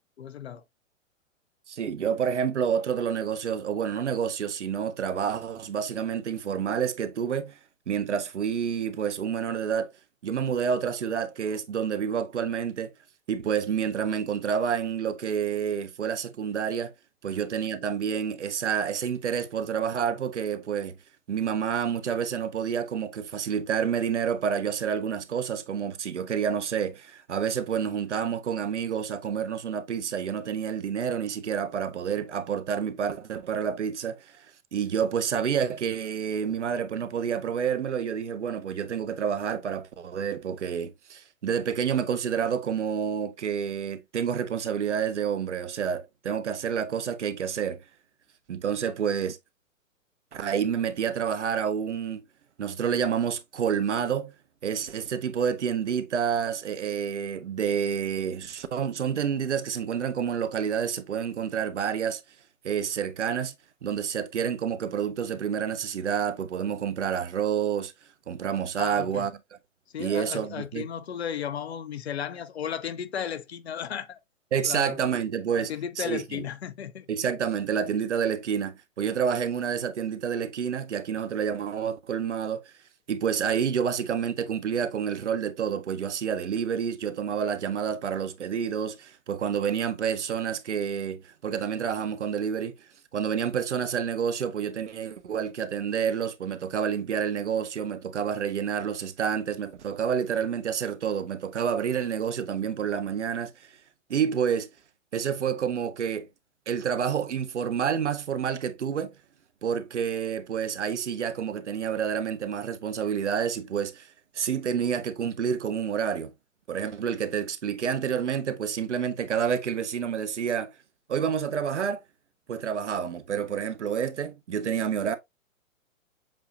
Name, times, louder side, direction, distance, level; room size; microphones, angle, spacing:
voice 1, 0.2-0.6 68.8-69.3 69.9-74.2 74.6-75.1 75.6-77.1, left 8 dB, 55° left, 0.7 m, -34 dB
voice 2, 1.7-7.6 7.9-9.9 10.2-12.9 13.3-16.9 17.2-21.0 21.3-34.3 34.7-47.8 48.5-49.4 50.3-52.2 52.6-54.3 54.6-62.2 62.6-63.5 63.8-67.9 68.3-69.3 70.0-70.8 74.5-76.5 77.1-82.7 83.1-92.7 93.1-103.5 104.1-104.7 105.1-106.3 106.7-109.1 109.6-116.3 116.7-120.7 121.1-122.0 122.5-125.2, right 7 dB, 60° right, 0.7 m, -29 dB
7.3 x 2.8 x 2.3 m
figure-of-eight pair, 120°, 40 cm